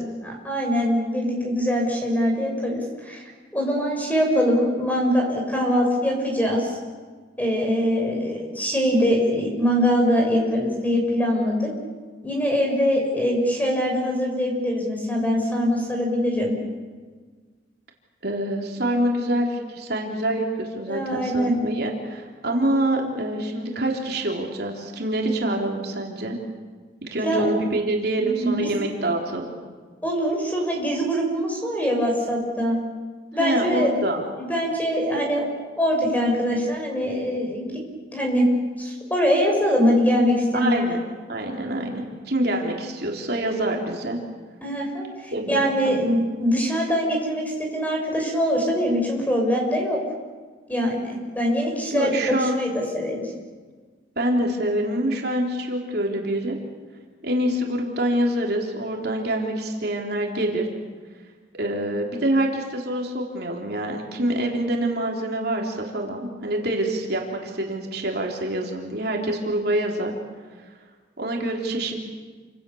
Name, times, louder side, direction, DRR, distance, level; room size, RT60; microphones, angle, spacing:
voice 1, 0.2-3.2 3.5-6.8 7.4-11.7 12.2-16.6 20.9-21.5 27.2-27.5 28.1-28.6 30.0-32.8 33.3-34.0 34.4-37.7 38.1-38.5 38.8-40.9 44.6-50.0 50.7-53.3, equal, 10° left, 1 dB, 6.4 m, -23 dB
voice 2, 18.2-26.4 27.0-29.5 33.4-34.2 40.5-41.0 41.3-44.2 45.3-46.0 51.9-52.6 54.2-56.6 57.2-60.7 61.6-70.1 71.2-72.0, right 1 dB, 55° right, 0 dB, 3.6 m, -26 dB
29.0 x 26.0 x 7.2 m, 1.5 s
head